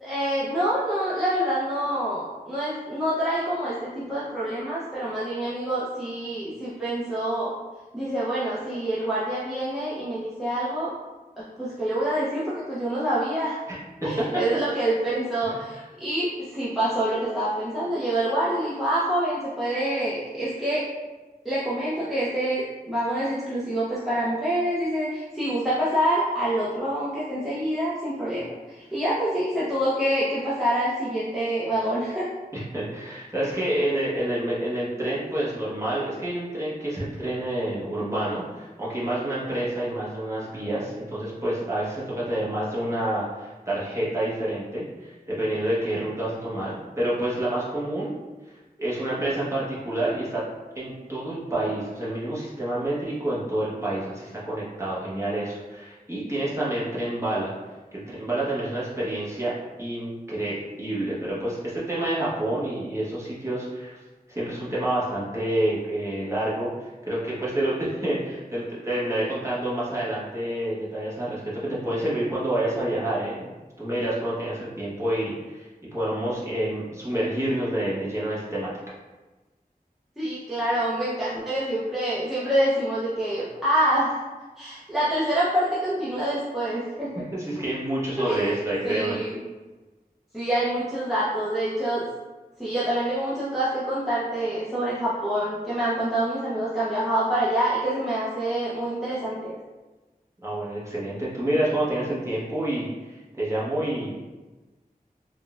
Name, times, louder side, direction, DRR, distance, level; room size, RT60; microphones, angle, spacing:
voice 1, 0.0-7.5 7.9-10.9 11.4-13.6 14.0-20.8 21.4-32.3 80.2-84.2 84.6-87.2 88.2-89.4 90.3-92.0 92.6-99.5, right 1 dB, ahead, -11 dB, 0.7 m, -26 dB
voice 2, 13.7-14.2 15.4-15.6 32.5-48.1 48.8-50.4 50.7-57.5 57.9-64.0 64.3-73.5 73.8-78.7 87.3-89.2 100.4-104.1, right 1 dB, 20° right, -8 dB, 1.0 m, -28 dB
3.7 x 2.3 x 2.4 m, 1.2 s
wide cardioid pair, 55°, 16 cm